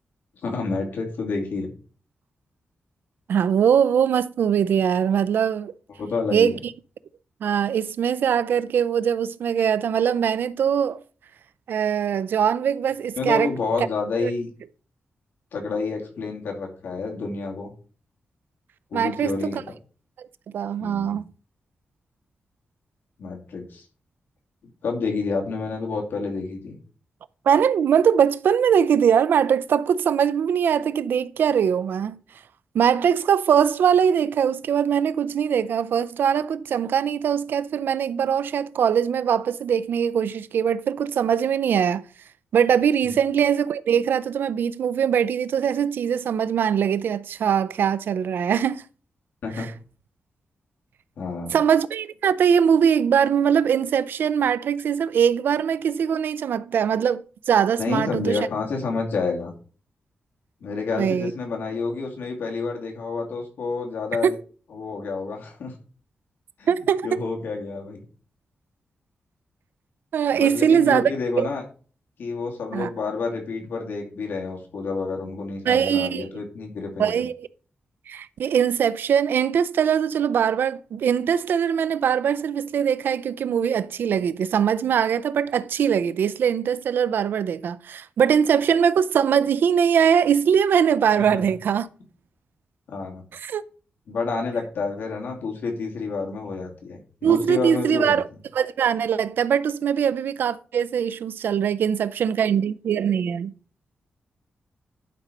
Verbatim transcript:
हाँ, मैट्रिक्स तो देखी है। हाँ, वो वो मस्त मूवी थी यार, मतलब वो तो अलग ही एक है। ही। हाँ, इसमें से आकर के वो जब उसमें गया था, मतलब मैंने तो जॉन विक बस इस इसमें तो बहुत ज्यादा कैरेक्टर। ही तगड़ा ही एक्सप्लेन कर रखा है दुनिया को, पूरी मैट्रिक्स तो थ्योरी। काफी अच्छा था, हाँ। मैट्रिक्स कब देखी थी आपने? मैंने तो बहुत पहले देखी थी। मैंने मैं तो बचपन में देखी थी यार मैट्रिक्स, तब कुछ समझ में भी नहीं आया था कि देख क्या रही हूँ मैं। मैट्रिक्स का फर्स्ट वाला ही देखा है, उसके बाद मैंने कुछ नहीं देखा। फर्स्ट वाला कुछ चमका नहीं था, उसके बाद फिर मैंने एक बार और शायद कॉलेज में वापस से देखने की कोशिश की, बट फिर कुछ समझ में नहीं आया। बट अभी रिसेंटली ऐसे कोई देख रहा था तो मैं बीच मूवी में बैठी थी, तो ऐसे चीजें समझ में आने लगी थी, अच्छा क्या चल रहा है। हाँ। समझ में ही नहीं आता ये मूवी एक बार में, मतलब इंसेप्शन, मैट्रिक्स, ये सब एक बार में किसी को नहीं चमकता है, मतलब ज्यादा नहीं स्मार्ट हो तो समझेगा, शायद। कहाँ से समझ जाएगा? मेरे ख्याल से वही। जिसने बनाई होगी उसने भी पहली बार देखा होगा, तो उसको ज्यादा वो हो गया होगा कि हो क्या गया भाई। हाँ, बट इसीलिए लेकिन फिर ज्यादा। भी देखो ना, कि वो सब लोग हाँ, बार बार रिपीट पर देख भी रहे हैं उसको, जब अगर उनको नहीं समझ में आ रही है वही तो इतनी ग्रिपिंग है। वही। ये इंसेप्शन, इंटरस्टेलर तो चलो बार बार, इंटरस्टेलर मैंने बार बार सिर्फ इसलिए देखा है क्योंकि मूवी अच्छी लगी थी, समझ में आ गया था बट अच्छी लगी थी, इसलिए इंटरस्टेलर बार बार देखा। बट इंसेप्शन मेरे को समझ ही नहीं आया, इसलिए मैंने बार बार देखा। हाँ, बट आने लगता है फिर, है ना, दूसरी तीसरी बार में हो जाती है। दूसरी दूसरी बार में भी तीसरी हो बार जाती है। समझ में आने लगता है, बट उसमें भी अभी भी काफी ऐसे इश्यूज चल रहे हैं कि इंसेप्शन का एंडिंग क्लियर नहीं है।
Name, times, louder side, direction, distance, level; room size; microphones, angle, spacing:
voice 1, 0.4-1.7 6.0-6.6 13.2-14.5 15.5-17.7 18.9-19.6 20.8-21.2 23.2-23.8 24.8-26.7 43.0-43.2 49.4-49.7 51.2-51.6 57.8-59.5 60.6-64.4 64.7-65.7 66.6-66.7 67.0-68.0 70.3-71.6 72.2-77.2 91.3-91.4 92.9-93.2 94.1-98.2, left 4 dB, 85° left, 2.6 m, -29 dB
voice 2, 3.3-5.7 6.3-6.6 7.4-11.0 11.7-13.5 14.2-14.3 18.9-19.6 20.2-20.3 20.5-21.2 27.5-32.2 32.7-42.0 42.5-48.8 49.5-49.7 51.5-58.4 61.0-61.3 64.2-64.3 66.7-67.2 70.1-71.1 71.4-71.5 72.7-72.9 75.7-76.3 77.0-77.5 78.1-91.9 93.3-93.6 97.2-98.3 98.5-103.5, right 8 dB, 80° right, 0.4 m, -22 dB
11.5 x 5.2 x 4.2 m
wide cardioid pair, 125°, 3 cm